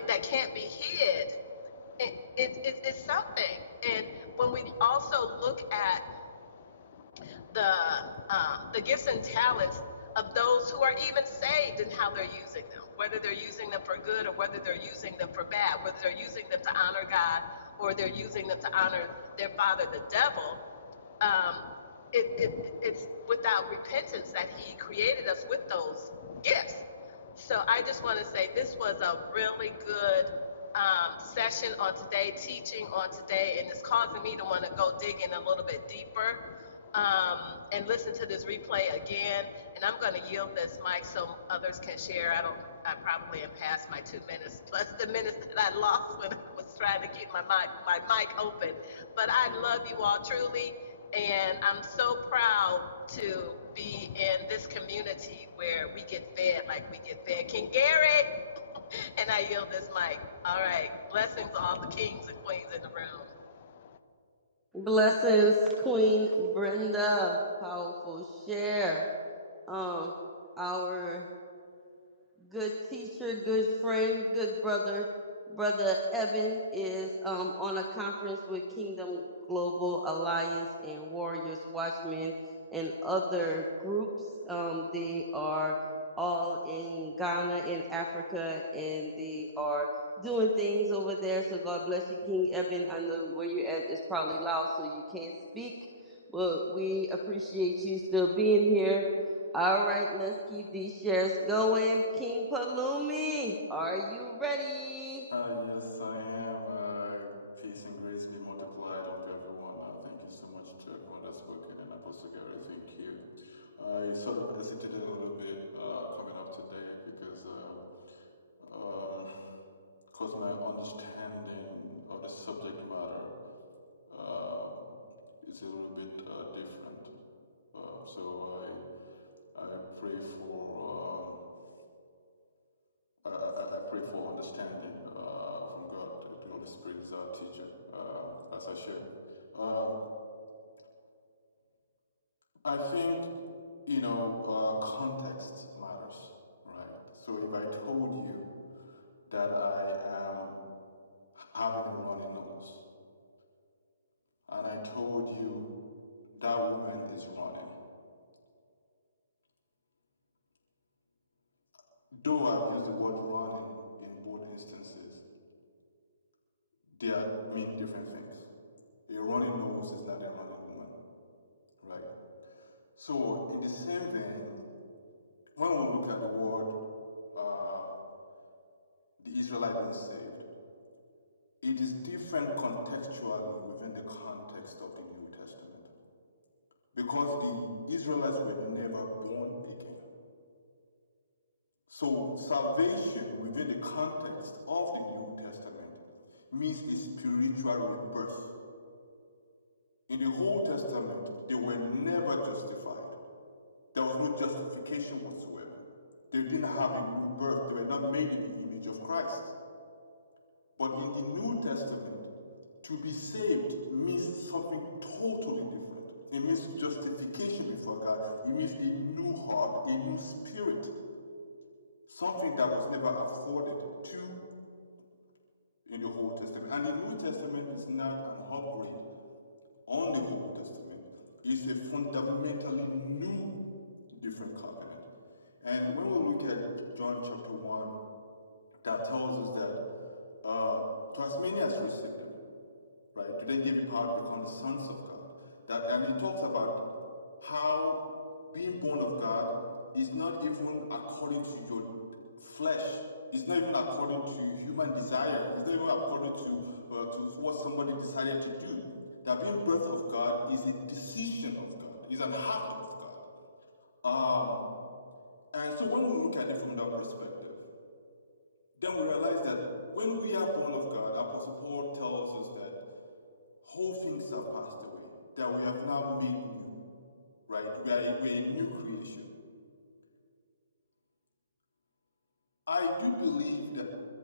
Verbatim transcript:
that can't be hid, it, it, it, it's something. And when we also look at the, um, the gifts and talents of those who are even saved and how they're using them, whether they're using them for good or whether they're using them for bad, whether they're using them to honor God or they're using them to honor their father, the devil, um, it, it, it's without repentance that he created us with those gifts. So I just want to say this was a really good um, session on today, teaching on today, and it's causing me to want to go dig in a little bit deeper um, and listen to this replay again. And I'm going to yield this mic so others can share. I don't, I probably am past my two minutes plus the minutes that I lost when I was trying to keep my mic, my mic open. But I love you all truly, and I'm so proud to be in this community where we get fed like we get fed. King Gary, and I yield this mic. All right, blessings to all the kings and queens in the room. Blessings, Queen Brenda, powerful share. Um, our good teacher, good friend, good brother, Brother Evan is um, on a conference with Kingdom Global Alliance and Warriors Watchmen and other groups. Um, they are all in Ghana, in Africa, and they are doing things over there. So God bless you, King Evan. I know where you're at is probably loud, so you can't speak, but we appreciate you still being here. All right, let's keep these shares going. King Palumi, are you ready? Uh, yes, I am. Uh, peace and grace be multiplied unto everyone. Uh, thank you so much to everyone that's spoken, and Apostle Gary, thank you. I sort of hesitated a little bit uh, coming up today because uh, um, cause my understanding of the subject matter uh, is a little bit uh, different. Uh, so I I pray for uh, I, I, I pray for understanding uh, from God. The Holy Spirit is our teacher, uh, as I share. Um, I think, you know, uh, context matters, right? So if I told you that I am having a runny nose, and I told you that woman is running, though I've used the word running in both instances, they are mean different things. A running nose is not a running woman, right? So in the same vein, when we look at the word, uh, the Israelite being saved, it is different contextually within the context of the New Testament, because the Israelites were never born again. So salvation within the context of the New Testament means a spiritual rebirth. In the Old Testament, they were never justified. There was no justification whatsoever. They didn't have a new birth. They were not made in the image of Christ. But in the New Testament, to be saved means something totally different. It means justification before God. It means a new heart, a new spirit. Something that was never afforded to in the Old Testament. And the New Testament is not an upgrade on the Old Testament. It's a fundamentally new, different covenant. And when we look at John chapter one, that tells us that uh, to as many as received them, right, do they give power to become the sons of God? That, and it talks about how being born of God is not even according to your flesh. It's not even according to human desire. It's not even according to, uh, to what somebody decided to do. That being birth of God is a decision of God. It's an act of God. Um, and so when we look at it from that perspective, then we realize that when we are born of God, Apostle Paul tells us that whole things have passed away, that we have now made new, right? We are a, we are a new creation. I do believe that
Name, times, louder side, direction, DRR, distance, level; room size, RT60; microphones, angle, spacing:
voice 1, 0.0-64.0, left 8 dB, 45° left, 9 dB, 1.2 m, -31 dB
voice 2, 64.7-69.0 69.7-70.1 70.6-71.2 72.5-75.1 75.5-79.2 79.5-82.3 82.7-85.7 86.2-89.9 90.2-95.7 96.3-99.1 99.5-105.3, equal, 5° right, -2 dB, 1.4 m, -30 dB
voice 3, 105.3-117.8 118.1-118.2 118.6-119.5 120.1-123.3 124.1-124.9 125.5-127.0 127.7-128.8 129.5-131.4 133.2-139.0 139.5-140.0 142.6-143.2 143.9-146.3 146.6-148.4 149.3-150.6 151.4-152.8 154.5-155.7 156.4-157.7 162.1-163.7 164.0-165.2 167.0-168.4 169.1-170.9 171.8-172.1 173.0-174.6 175.6-176.7 177.3-177.9 179.2-180.3 181.6-185.8 186.9-189.9 191.9-195.9 196.5-198.5 200.1-203.1 203.9-205.7 206.3-209.4 210.8-212.2 212.8-216.0 216.3-220.8 222.1-223.8 224.0-224.4 225.9-229.0 229.9-231.0 231.4-233.5 234.1-235.0 235.6-238.0 238.8-239.8 240.4-240.8 241.1-242.3 243.2-245.3 245.7-246.7 247.4-248.0 248.5-249.5 249.9-251.9 252.4-253.0 253.3-258.8 259.2-263.2 264.0-264.6 265.5-267.6 268.8-269.6 269.9-272.7 273.6-275.1 275.4-276.7 277.5-279.3 282.7-283.8, left 3 dB, 75° left, -1 dB, 4.1 m, -34 dB
26.5 x 14.0 x 3.9 m, 2.4 s
hypercardioid pair, 140°, 0 cm